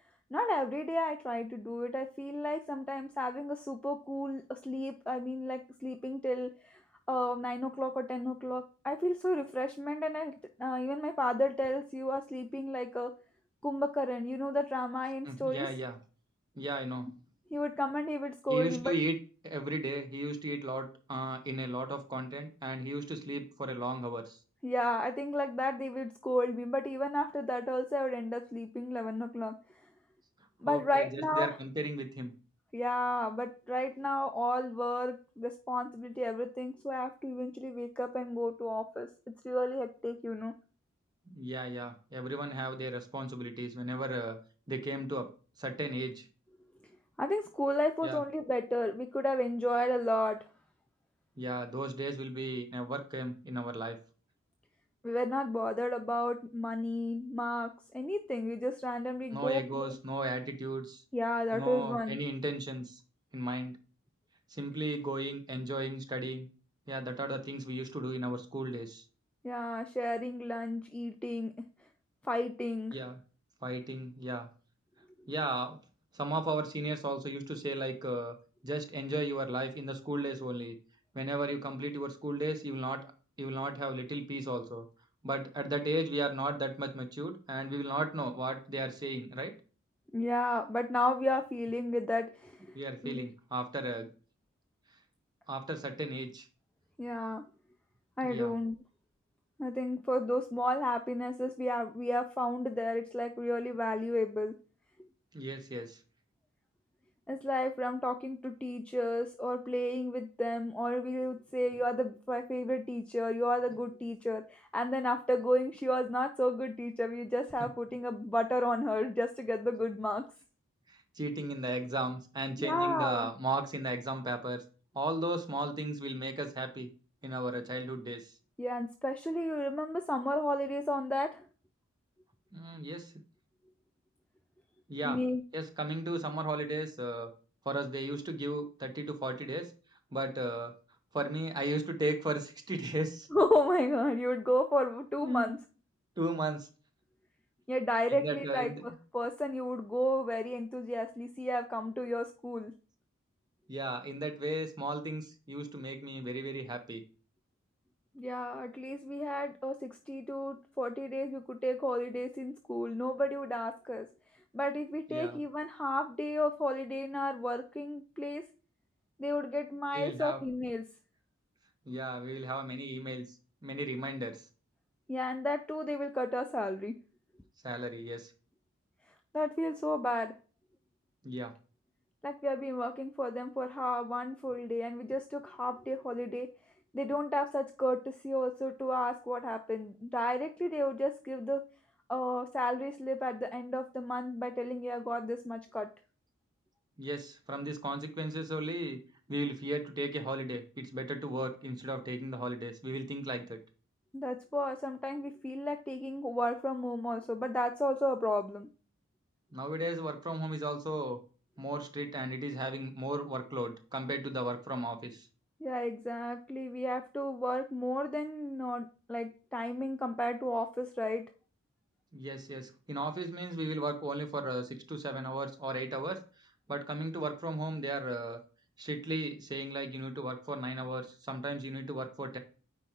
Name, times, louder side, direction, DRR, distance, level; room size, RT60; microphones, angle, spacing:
voice 1, 0.3-6.8 7.1-10.3 10.6-13.1 13.6-15.7 17.5-18.9 24.6-29.5 30.6-31.5 32.7-39.1 39.4-40.5 47.2-50.4 55.0-60.0 61.1-62.2 69.4-71.5 72.2-73.0 90.1-92.8 93.0-93.2 97.0-97.4 98.2-98.7 99.6-104.5 107.3-120.2 122.6-123.3 128.6-131.5 135.0-135.4 143.3-145.6 147.7-148.7 149.1-152.7 158.2-164.1 164.5-168.4 169.2-170.8 175.1-176.9 179.3-180.3 182.2-186.5 186.9-191.6 192.1-195.9 204.1-208.7 215.6-221.2, left 1 dB, 5° left, 5 dB, 0.3 m, -33 dB
voice 2, 15.3-16.0 16.6-17.1 18.5-19.2 19.4-24.4 30.7-32.3 41.3-44.4 44.7-45.3 45.6-46.3 48.0-48.2 51.4-54.0 59.3-61.0 61.5-63.0 63.3-63.8 64.5-66.5 66.9-69.0 72.9-73.2 73.6-74.5 75.3-75.8 76.1-78.4 78.6-80.7 81.1-83.1 83.4-84.9 85.2-89.5 92.7-94.1 95.5-96.5 98.2-98.5 105.3-106.0 120.9-124.6 124.9-126.9 127.2-128.3 132.5-133.1 134.9-135.2 135.5-137.3 137.6-139.7 140.1-140.7 141.1-143.3 145.2-145.5 146.2-146.7 148.1-148.9 153.7-157.0 165.1-165.4 169.9-170.4 171.9-173.3 173.6-174.4 177.6-178.3 181.2-181.5 197.0-199.0 199.3-203.6 209.5-211.2 211.6-215.3 222.1-228.4 228.8-232.4, right 1 dB, 20° right, 8 dB, 0.8 m, -36 dB
9.2 x 4.7 x 2.9 m, 0.37 s
head